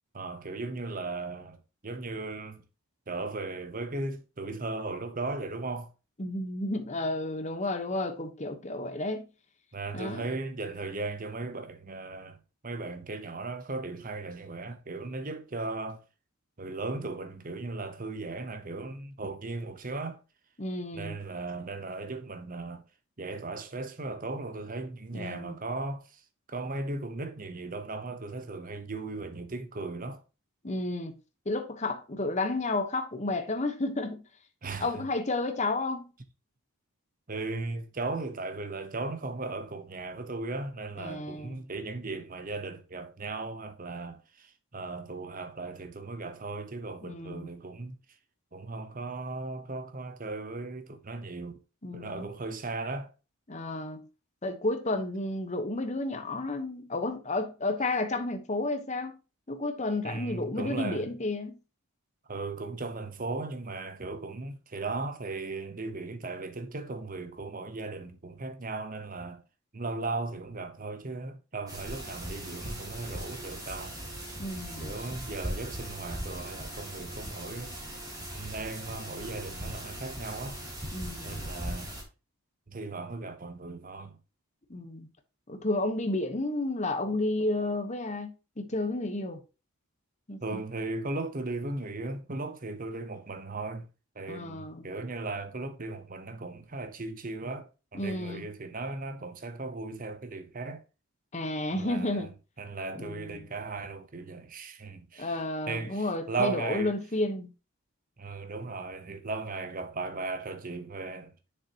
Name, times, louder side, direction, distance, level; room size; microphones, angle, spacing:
voice 1, 0.1-2.6 3.1-5.9 9.7-16.0 16.6-20.2 20.9-22.8 23.2-26.2 26.5-30.2 34.6-34.9 37.3-48.0 48.5-51.6 51.9-53.1 60.0-61.1 62.3-69.4 69.7-74.0 74.8-77.7 78.3-80.6 81.2-81.9 82.7-84.2 90.4-93.9 94.2-100.8 101.7-102.3 102.6-105.4 105.7-106.9 108.2-111.3, right 3 dB, 40° right, 0.9 m, -37 dB
voice 2, 6.2-9.3 9.9-10.3 20.6-21.2 25.1-25.6 30.6-31.2 31.4-34.2 34.8-36.1 41.0-41.6 47.0-47.5 51.8-52.3 53.5-54.1 54.4-59.1 59.5-61.6 74.4-74.9 80.9-81.4 84.7-85.1 85.5-89.4 90.3-90.6 94.3-94.9 97.9-98.5 101.3-102.3 102.9-103.5 105.2-107.5, left 2 dB, 30° left, 1.1 m, -32 dB
sound 1, 71.7-82.0, equal, 15° right, 2.8 m, -39 dB
7.3 x 6.7 x 2.9 m
head